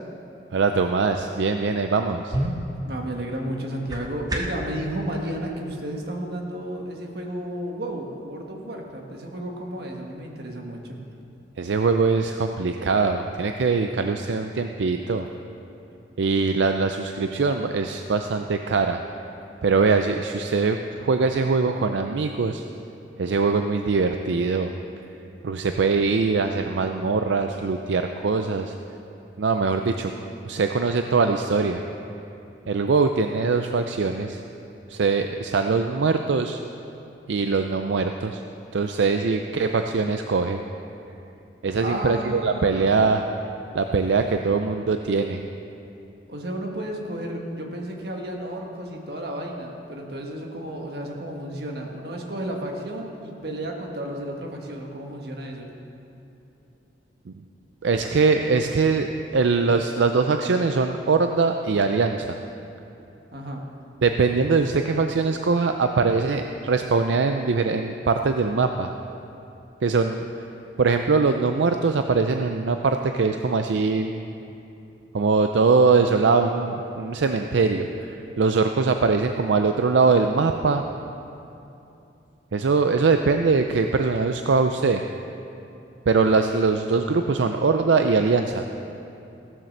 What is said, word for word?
Hola Tomás, bien, bien, ahí vamos. Ah, me alegra mucho, Santiago. Oiga, me dijo mañana que usted está jugando ese juego, wow, World of Warcraft. ¿Ese juego cómo es? A mí me interesa mucho. Ese juego es complicado, tiene que dedicarle usted un tiempito. Y la, la suscripción es bastante cara. Pero vea, si, si usted juega ese juego con amigos, ese juego es muy divertido. Porque usted puede ir a hacer mazmorras, lootear cosas. No, mejor dicho, usted conoce toda la historia. El WoW tiene dos facciones. Usted, están los muertos y los no muertos. Entonces usted decide qué facción escoge. Esa siempre ha sido Ah, la pelea, la pelea que todo el mundo tiene. o sea, uno puede escoger. Yo pensé que había orcos y toda la vaina, pero entonces eso como, o sea, eso cómo funciona. Uno escoge la facción y pelea contra los de la otra facción. ¿Cómo funciona eso? Es que, es que el- los- las dos facciones son Horda y Alianza. Ajá. Dependiendo de usted qué facción escoja, aparece respawneada en diferentes partes del mapa. Que son, por ejemplo, los no muertos aparecen en una parte que es como así, como todo desolado, un cementerio. Los orcos aparecen como al otro lado del mapa. Eso, eso depende de qué personaje escoja usted. Pero las, los dos grupos son Horda y Alianza.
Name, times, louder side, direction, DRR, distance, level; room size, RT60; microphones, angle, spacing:
voice 1, 0.5-2.4 11.6-15.3 16.2-19.0 19.6-22.6 23.2-24.7 25.4-28.7 29.4-30.1 30.5-31.8 32.7-34.4 34.9-36.6 37.3-38.4 38.7-40.6 41.6-43.2 43.7-45.4 57.8-62.3 64.0-68.9 69.8-70.2 70.8-74.3 75.1-80.8 82.5-85.0 86.1-88.6, right 4 dB, 85° right, 6 dB, 0.5 m, -22 dB
sound 1, 2.2-4.7, right 1 dB, 20° right, 1.0 m, -31 dB
voice 2, 2.8-11.0 41.8-42.9 46.3-55.7 63.3-63.6, right 1 dB, 60° right, 1 dB, 1.6 m, -32 dB
15.5 x 7.5 x 6.6 m, 2.8 s
head